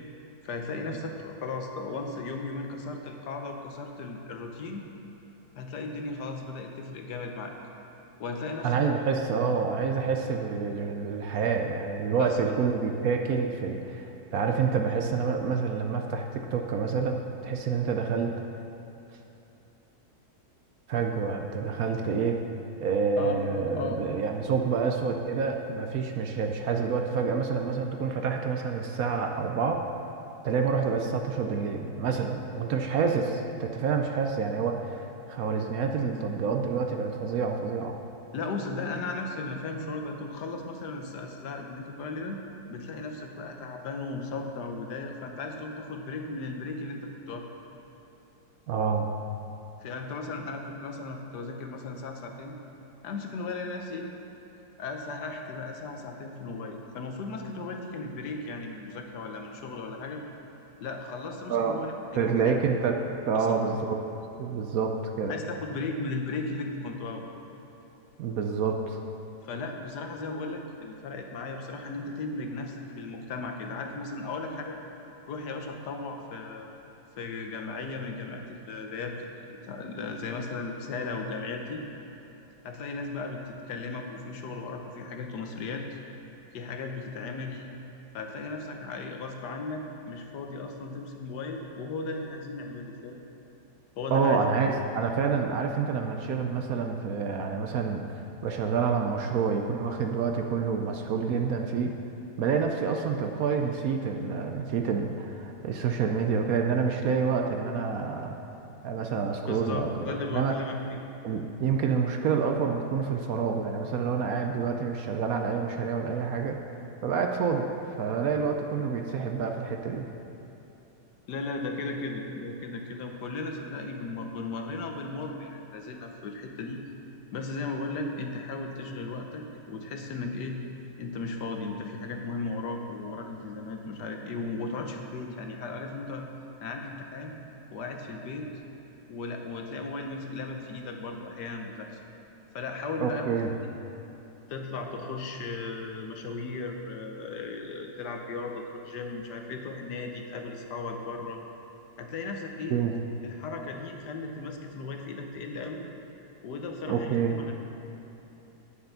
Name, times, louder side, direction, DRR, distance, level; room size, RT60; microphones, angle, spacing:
voice 1, 0.4-4.9 5.5-7.5 8.2-9.0 9.5-9.6 12.2-12.4 23.2-24.0 38.3-42.4 42.7-47.5 49.8-52.6 53.0-54.1 54.8-60.2 60.8-62.5 63.3-63.6 65.3-67.2 69.4-74.8 75.3-76.7 77.2-81.8 82.6-85.9 86.5-87.6 88.1-93.2 94.0-94.4 109.5-111.0 121.3-126.8 127.3-130.6 131.0-136.2 136.6-137.3 137.7-138.5 139.1-142.0 142.5-143.8 144.5-151.4 152.0-152.8 153.2-155.8 156.4-157.5, left 3 dB, 75° left, 3 dB, 1.4 m, -36 dB
voice 2, 8.6-16.2 16.5-18.3 20.9-22.4 22.8-29.8 30.4-37.9 48.7-49.1 61.5-61.8 62.2-63.0 63.3-64.0 64.4-65.3 68.2-69.0 94.1-98.0 98.4-101.9 102.4-108.4 108.8-110.5 111.2-116.6 117.0-120.0 143.0-143.5 152.7-152.9 156.9-157.3, right 5 dB, 65° right, 3 dB, 1.0 m, -28 dB
9.6 x 6.8 x 5.6 m, 3.0 s
omnidirectional pair, 1.8 m